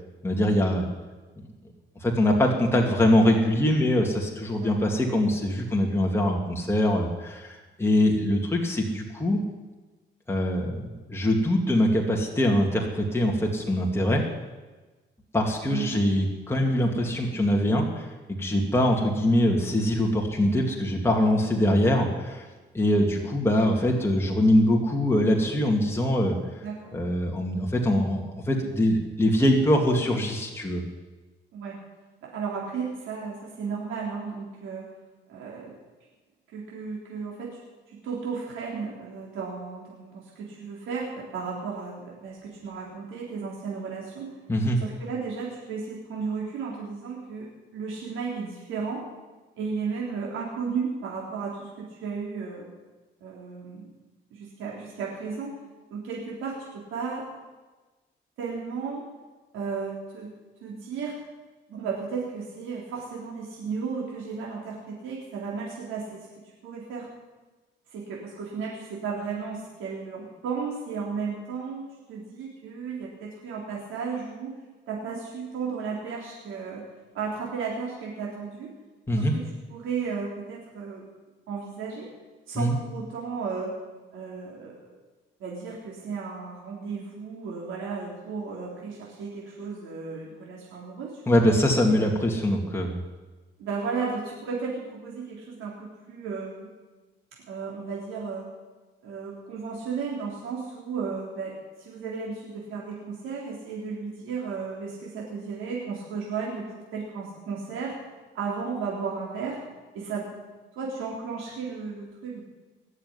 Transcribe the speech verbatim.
on va dire, il y a en fait, on n'a pas de contact vraiment régulier, mais euh, ça s'est toujours bien passé quand on s'est vu, qu'on a bu un verre à un concert. Euh, et le truc, c'est que du coup, euh, je doute de ma capacité à interpréter en fait son intérêt, parce que j'ai quand même eu l'impression qu'il y en avait un, et que j'ai pas, entre guillemets, saisi l'opportunité, parce que j'ai pas relancé derrière. Et euh, du coup, bah, en fait, je rumine beaucoup euh, là-dessus en me disant, euh, euh, en, en fait, en, en fait des, les vieilles peurs ressurgissent, si tu veux. Ouais. Alors après, ça, ça c'est normal, hein, donc euh, euh, que, que, que en fait tu tu t'auto-freines euh, dans, dans, dans ce que tu veux faire par rapport à, à ce que tu m'as raconté, tes anciennes relations. Sauf Mhm. que là déjà, tu peux essayer de prendre du recul en te disant que le schéma il est différent et il est même euh, inconnu par rapport à tout ce que tu as eu euh, euh, jusqu'à jusqu'à présent. Donc quelque part, tu peux pas tellement, heu, te te dire: «Bon, bah, peut-être que c'est forcément des signaux que j'ai mal interprétés et que ça va mal se passer». Ce que tu pourrais faire, c'est que parce qu'au final, tu sais pas vraiment ce qu'elle en pense et en même temps, tu te dis qu'il y a peut-être eu un passage où tu as pas su tendre la perche que enfin, attraper la perche qu'elle t'a tendue. Donc ce que tu Mhm. pourrais, heu, peut-être, heu, envisager, sans pour Mhm. autant, heu heu, bah, dire que c'est un rendez-vous, heu, voilà, heu, pour, heu, après chercher quelque chose, heu, une relation amoureuse, tu Ouais, vois? bah ça, ça me met la pression, donc euh, Ben voilà, donc tu pourrais peut-être lui proposer quelque chose d'un peu plus, heu heu, on va dire, heu heu, conventionnel dans le sens où, heu, beh, si vous avez l'habitude de faire des concerts, essayez de lui dire, heu: «Est-ce que ça te dirait qu'on se rejoigne pour tel conc concert? Avant, on va boire un verre» et ça toi, tu enclencherais le le truc.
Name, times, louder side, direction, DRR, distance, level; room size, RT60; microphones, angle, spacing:
voice 1, 0.2-0.9 2.0-9.4 10.3-14.2 15.3-22.5 22.7-26.4 26.9-30.8 44.5-44.8 79.1-79.3 82.5-82.8 91.3-93.0, left 1 dB, 10° left, -1 dB, 2.6 m, -23 dB
voice 2, 4.6-4.9 15.7-16.0 26.6-26.9 31.5-31.8 32.2-34.8 35.3-35.8 36.5-37.6 37.9-44.4 44.8-49.0 49.6-52.7 53.2-53.9 54.3-55.5 55.9-57.3 58.4-59.0 59.5-60.3 60.6-61.2 61.7-66.3 66.6-67.1 67.9-71.8 72.1-74.5 74.9-76.8 77.1-78.7 79.2-81.0 81.5-82.1 82.5-83.7 84.1-84.9 85.4-91.4 91.8-91.9 93.6-96.7 97.5-98.5 99.0-107.9 108.3-109.6 109.9-110.3 110.7-112.4, right 5 dB, 90° right, -4 dB, 3.8 m, -34 dB
19.5 x 7.6 x 9.8 m, 1.2 s
cardioid pair, 90°, 20 cm